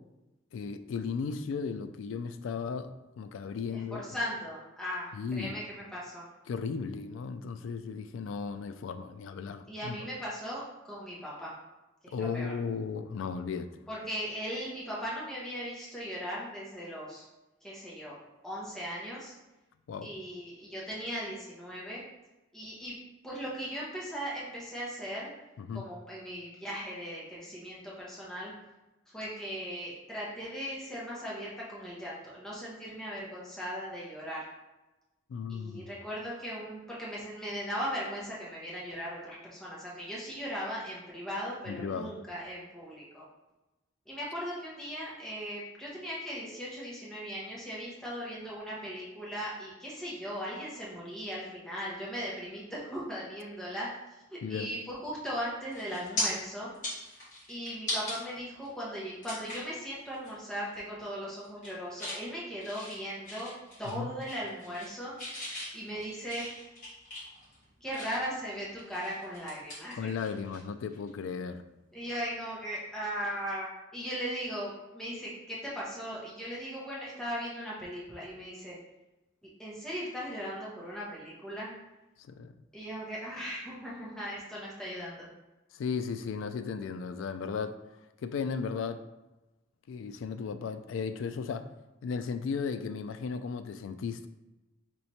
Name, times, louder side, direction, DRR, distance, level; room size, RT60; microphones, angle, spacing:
voice 1, 0.5-4.0 5.1-5.5 6.5-10.0 12.1-13.7 19.9-20.1 25.6-25.8 35.3-35.9 41.7-42.1 54.4-54.7 63.9-64.1 69.9-71.6 82.3-82.5 85.7-87.7 88.2-89.0 89.9-91.6 92.0-94.3, left 5 dB, 80° left, 10 dB, 0.3 m, -35 dB
voice 2, 3.7-5.1 5.4-6.2 9.7-11.5 12.0-12.5 13.9-17.3 17.6-18.1 18.4-19.3 20.0-22.0 22.5-23.0 23.2-25.3 25.7-28.5 29.1-34.4 35.5-43.2 44.1-53.9 54.3-56.7 57.5-63.5 63.8-65.1 65.7-66.5 67.8-70.1 71.9-73.7 73.9-78.8 79.6-81.7 82.7-85.3, equal, 5° left, -7 dB, 0.8 m, -38 dB
sound 1, 55.2-55.4 55.7-56.2 56.7-58.2 58.6-58.7 59.2-59.7 60.1-60.3 60.7-61.1 61.4-62.2 62.6-63.9 64.2-64.9 65.2-68.3 68.8-70.6 70.9-71.1 73.0-73.1, left 2 dB, 40° left, 1.5 m, -39 dB
3.2 x 3.0 x 4.1 m, 1.0 s
head